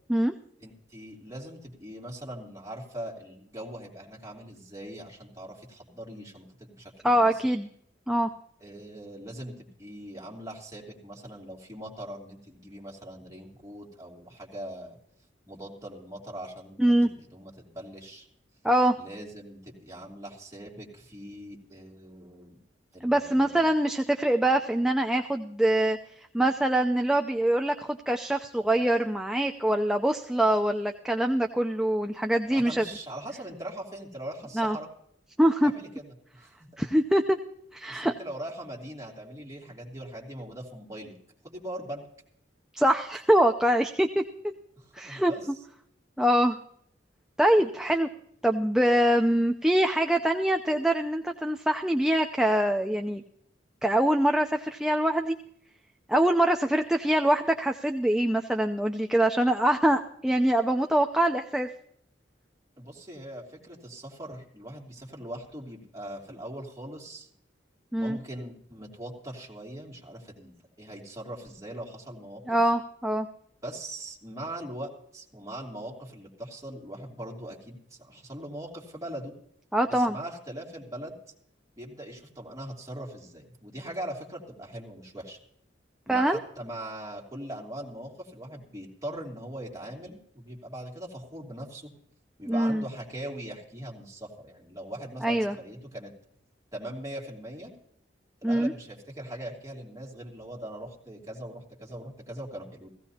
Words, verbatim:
مم. انت لازم تبقي مثلا عارفة الجو هيبقى هناك عامل ازاي عشان تعرفي تحضري شنطتك بشكل اه مناسب. اكيد. اه. آه، لازم تبقي عاملة حسابك مثلا لو في مطرة ان انت تجيبي مثلا رين كوت او حاجة مضادة للمطر عشان ما ت- مم. الهدوم ما تتبلش. اه. لازم تبقي عاملة حسابك في آه، بس مثلا ال- مش هتفرق بقى في ان انا اخد آه، مثلا اللي هو بيقول لك خد كشاف صغير معاك ولا بوصلة ولا الكلام ده كله، الحاجات دي انا مش هت... مش على حسب انت رايحة فين. انت لو رايحة اه. الصحراء اعملي كده. بس انت لو رايحة مدينة هتعملي ليه الحاجات دي؟ والحاجات دي موجودة في موبايلك، خدي باور بانك. صح. واقعي. بس اه. طيب حلو. طب آم، في حاجة تانية تقدر ان انت تنصحني بيها ك يعني كأول مرة اسافر فيها لوحدي؟ اول مرة سافرت فيها لوحدك حسيت بايه مثلا؟ قولي كده عشان أ- يعني ابقى متوقعة الاحساس. بصي، هي فكرة السفر الواحد بيسافر لوحده بيبقى في الأول خالص مم. ممكن متوتر شوية، مش عارف ال- ايه هيتصرف ازاي لو حصل اه. مواقف. اه. بس مع الوقت ومع المواقف اللي بتحصل، الواحد برضو أكيد حصل له مواقف في بلده، اه بس طبعا. مع اختلاف البلد بيبدأ يشوف طب أنا هتصرف ازاي. ودي حاجة على فكرة بتبقى حلوة مش وحشة. مع فعلا. حتى مع كل أنواع المواقف الواحد بيضطر إن هو يتعامل، وبيبقى بعد كده فخور بنفسه. بيبقى امم. عنده حكاوي يحكيها من السفر. يعني لو واحد مثلا ايوه. سفريته كانت تمام مية في المية، في امم. الأغلب مش هيفتكر حاجة يحكيها للناس غير اللي هو ده أنا رحت كذا ورحت كذا ورحت كذا وكانوا حلوين.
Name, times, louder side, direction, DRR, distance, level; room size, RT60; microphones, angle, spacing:
voice 1, 0.6-7.3 8.6-15.0 15.5-18.3 19.0-22.6 22.9-23.7 32.5-34.9 35.6-36.0 36.3-36.8 37.9-41.1 41.4-42.0 45.0-45.4 62.8-67.3 68.0-72.6 73.6-79.3 79.9-81.1 81.8-85.4 86.1-91.9 92.4-96.1 96.7-97.7 98.4-102.9, right 1 dB, 20° right, -3 dB, 2.9 m, -41 dB
voice 2, 7.0-7.7 8.1-8.3 16.8-17.1 18.6-19.0 23.0-26.0 26.3-32.9 34.5-34.8 35.4-35.7 36.8-37.4 37.7-38.1 42.7-44.2 44.9-45.3 46.2-46.6 47.4-48.1 48.4-53.2 53.8-55.4 56.1-61.7 67.9-68.2 72.5-73.3 79.7-80.2 86.1-86.4 92.5-92.8 95.2-95.5 98.4-98.7, right 1 dB, 5° right, 4 dB, 0.5 m, -24 dB
16.5 x 16.5 x 2.8 m, 0.69 s
head